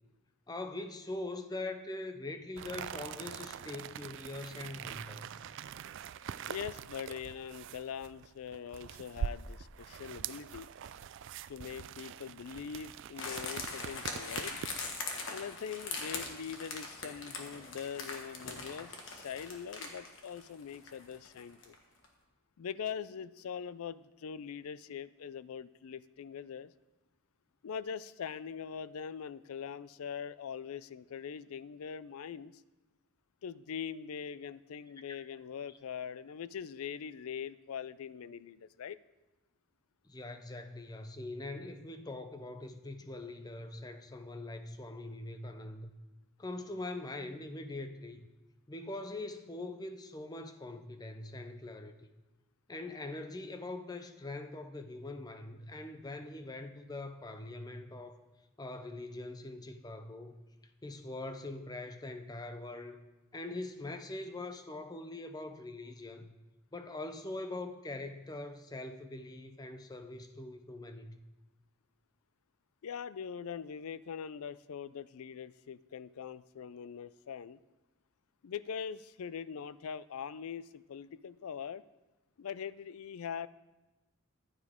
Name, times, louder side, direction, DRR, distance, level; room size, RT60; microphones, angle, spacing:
voice 1, 0.5-5.3 35.1-35.2 40.0-45.9 46.4-48.3 48.7-52.1 52.7-58.2 58.6-60.4 60.8-63.0 63.3-66.4 66.7-71.2, left 2 dB, 15° left, 8 dB, 0.5 m, -43 dB
sound 1, 2.6-15.0, right 8 dB, 55° right, 0.3 m, -44 dB
voice 2, 6.5-10.7 11.5-14.6 15.3-21.8 22.6-26.7 27.6-32.6 33.4-39.0 72.8-77.6 78.4-81.8 82.4-83.5, left 7 dB, 75° left, 17 dB, 0.4 m, -42 dB
sound 2, 13.2-21.8 22.0-22.1, left 3 dB, 55° left, 1.5 m, -41 dB
14.5 x 9.7 x 3.6 m, 1.1 s
head